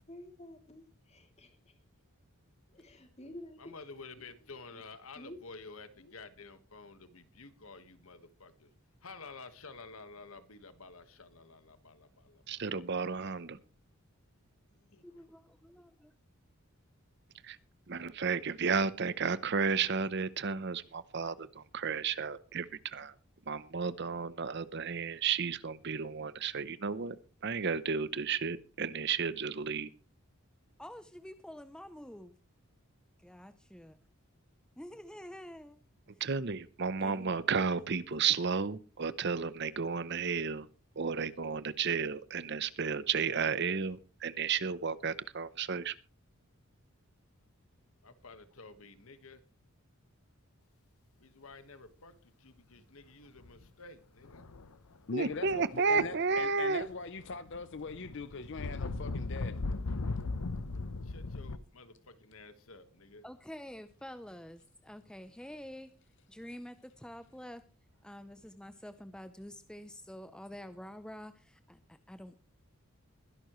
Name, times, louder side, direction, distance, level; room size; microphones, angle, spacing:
voice 1, 0.1-1.8 2.7-3.7 4.7-4.8 5.1-5.4, left 1 dB, 30° left, 2.7 m, -50 dB
voice 2, 3.6-8.7 9.0-12.7 14.7-15.3 48.0-49.4 51.2-54.5 61.0-63.2, left 3 dB, 70° left, 1.5 m, -51 dB
voice 3, 12.5-13.6 17.4-17.6 17.9-23.1 23.5-27.2 27.4-29.9 36.2-40.7 41.0-45.9 55.1-56.9, right 5 dB, 50° right, 0.7 m, -32 dB
voice 4, 15.0-15.9 30.8-32.4 33.2-34.0 34.8-35.8 37.0-37.5 63.2-65.9 66.3-67.6 68.0-72.4, equal, 5° left, 0.6 m, -48 dB
sound 1, 53.4-53.7 54.2-54.7 55.3-56.5 56.8-61.6, left 3 dB, 85° left, 0.8 m, -38 dB
voice 5, 55.1-59.6, left 4 dB, 55° left, 0.6 m, -41 dB
21.0 x 11.5 x 3.1 m
head